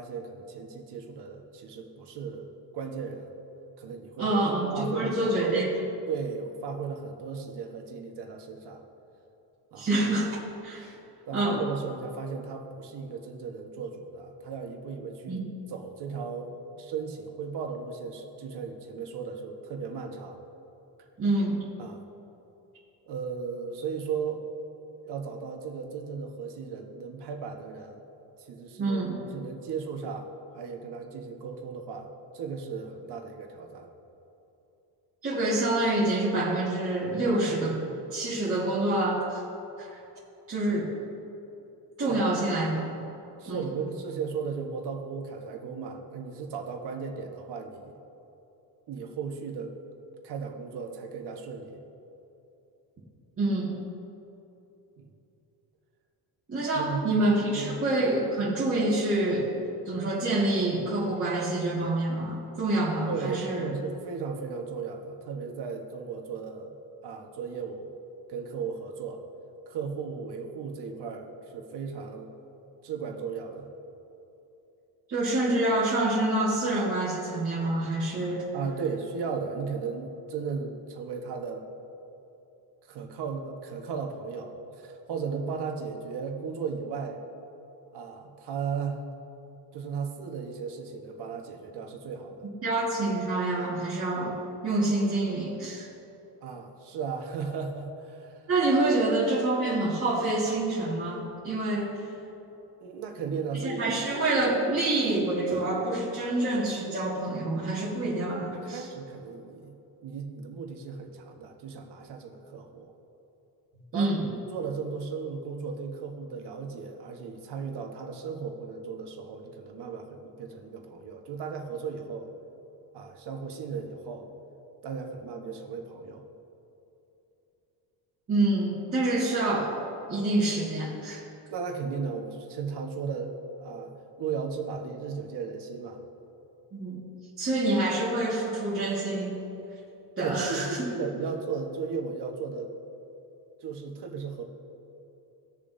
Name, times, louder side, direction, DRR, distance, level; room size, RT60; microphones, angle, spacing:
voice 1, 0.0-3.3 3.8-4.4 4.7-5.1 5.4-5.7 6.1-8.8 9.7-9.9 11.3-15.4 15.7-20.4 21.8-22.0 23.0-24.4 25.0-28.0 28.4-30.3 30.5-32.1 32.3-33.9 42.0-42.2 43.4-47.9 48.9-49.8 50.2-51.8 55.0-55.1 56.7-57.1 57.5-57.8 63.1-66.7 67.0-67.9 68.3-69.2 69.7-72.3 72.8-73.7 78.5-81.7 82.9-87.2 87.9-89.0 89.7-92.5 96.4-98.4 98.8-99.0 102.8-104.3 108.6-112.9 113.9-122.3 122.9-124.3 124.8-126.2 131.5-133.9 134.2-136.0 140.2-142.7 143.6-144.4, right 5 dB, 65° right, 2 dB, 1.4 m, -36 dB
voice 2, 4.2-5.7 9.8-10.4 10.6-10.9 11.3-11.6 15.3-15.4 21.2-21.7 28.8-29.2 35.2-37.9 38.1-39.4 39.8-39.9 40.5-40.9 42.0-42.9 43.5-43.6 53.4-53.8 56.5-59.5 59.8-63.6 75.1-78.4 92.6-94.4 94.6-95.9 98.5-102.1 103.6-108.8 113.9-114.2 128.3-129.7 130.1-131.2 136.7-137.0 137.4-139.4 140.2-140.8, right 2 dB, 30° right, -9 dB, 1.9 m, -27 dB
20.0 x 6.9 x 2.7 m, 2.9 s
cardioid pair, 155°, 43 cm